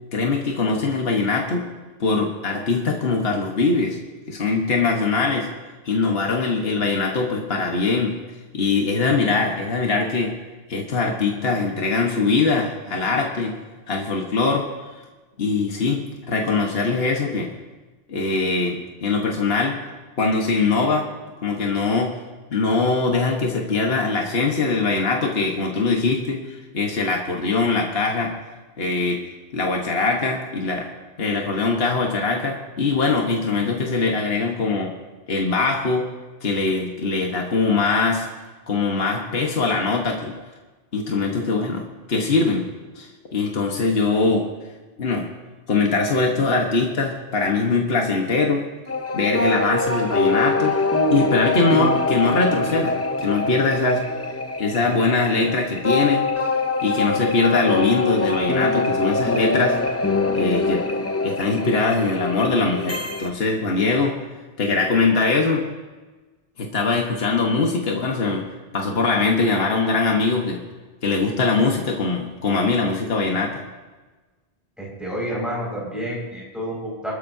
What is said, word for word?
Créeme que conocen el vallenato por artistas como Carlos Vives, que son internacionales, innovaron el, el vallenato pues para bien. Y es de admirar, es de admirar que estos artistas entregan su vida al arte, al folclore. Y sí, reconocerles eso que eh, en lo personal, cuando se innova, como que no, no dejan que se pierda la esencia del vallenato, que como tú lo dijiste, es el acordeón, la caja, eh, la guacharaca, y la, el acordeón, caja, guacharaca, y bueno, instrumentos que se le agregan como el bajo, que le, le da como más, como más peso a la nota, que, instrumentos que bueno, que sirven. Y entonces yo, bueno, comentar sobre estos artistas para mí es muy placentero, ver el avance del vallenato y esperar que no, que no retroceda, que no pierda esas, esas buenas letras que tiene y que no se pierda lo lindo del vallenato, que son esas letras eh, que están inspiradas en el amor de la mujer. Entonces, Juan Diego, te quería comentar eso. Estaba escuchando música y bueno, se me pasó por la mente llamar a un gran amigo que, que le gusta la música como, como a mí, la música vallenata. Este, oye, hermano, también es todo un gustazo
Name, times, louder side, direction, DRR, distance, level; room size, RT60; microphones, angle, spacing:
voice 1, 0.1-1.7 2.0-4.0 4.3-5.5 5.8-8.2 8.5-10.3 10.7-13.5 13.9-14.7 15.4-17.5 18.1-19.8 20.2-21.1 21.4-22.1 22.5-28.3 28.8-29.2 29.5-30.9 31.2-34.9 35.3-36.1 36.4-38.3 38.7-40.3 40.9-42.7 42.9-44.4 45.0-45.2 45.7-48.7 49.1-50.7 51.1-54.0 54.6-56.2 56.8-59.8 60.3-60.8 61.2-64.2 64.6-65.6 66.6-68.4 68.7-70.6 71.0-73.6, left 3 dB, 70° left, 0 dB, 1.5 m, -22 dB
sound 1, 48.9-63.3, left 3 dB, 15° left, 0.6 m, -24 dB
voice 2, 74.8-77.1, equal, ahead, -5 dB, 5.6 m, -29 dB
23.5 x 13.5 x 2.8 m, 1.3 s
omnidirectional pair, 1.1 m